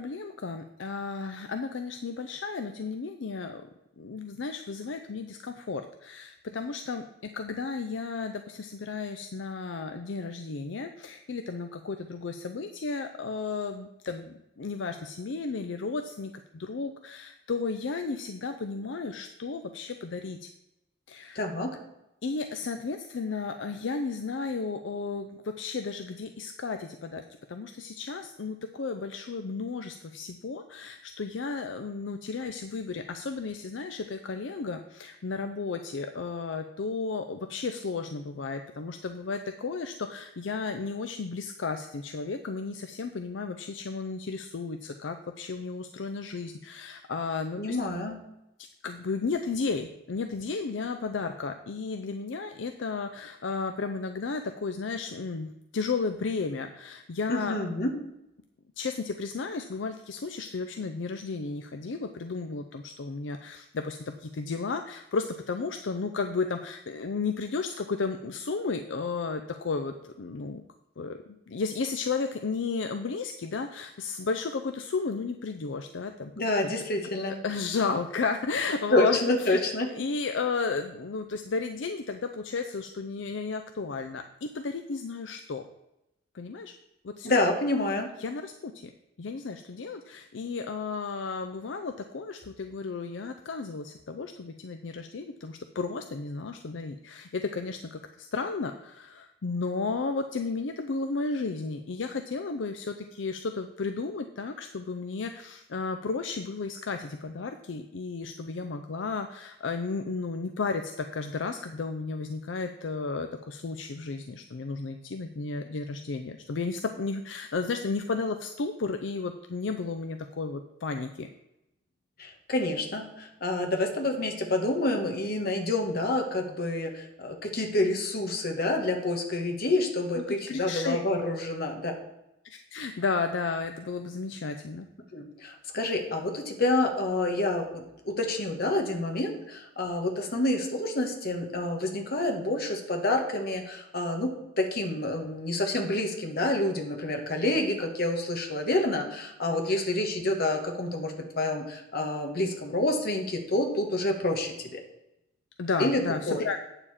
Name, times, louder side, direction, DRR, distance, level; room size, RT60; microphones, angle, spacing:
voice 1, 0.0-3.6 4.0-7.0 7.3-20.5 21.1-21.4 22.2-27.2 27.5-47.8 48.8-57.6 58.8-70.6 71.0-76.3 77.4-79.6 79.9-85.6 86.3-86.7 87.0-87.4 88.2-88.9 89.2-121.3 130.2-131.0 132.4-134.9 149.7-149.8 155.6-156.6, left 4 dB, 75° left, 7 dB, 0.5 m, -33 dB
voice 2, 21.3-21.7 47.6-48.2 57.3-57.9 76.4-77.4 78.9-79.9 87.2-88.1 122.2-131.9 135.1-154.8 155.8-156.0 156.3-156.4, left 2 dB, 55° left, 4 dB, 1.4 m, -28 dB
8.8 x 6.9 x 4.3 m, 0.88 s
head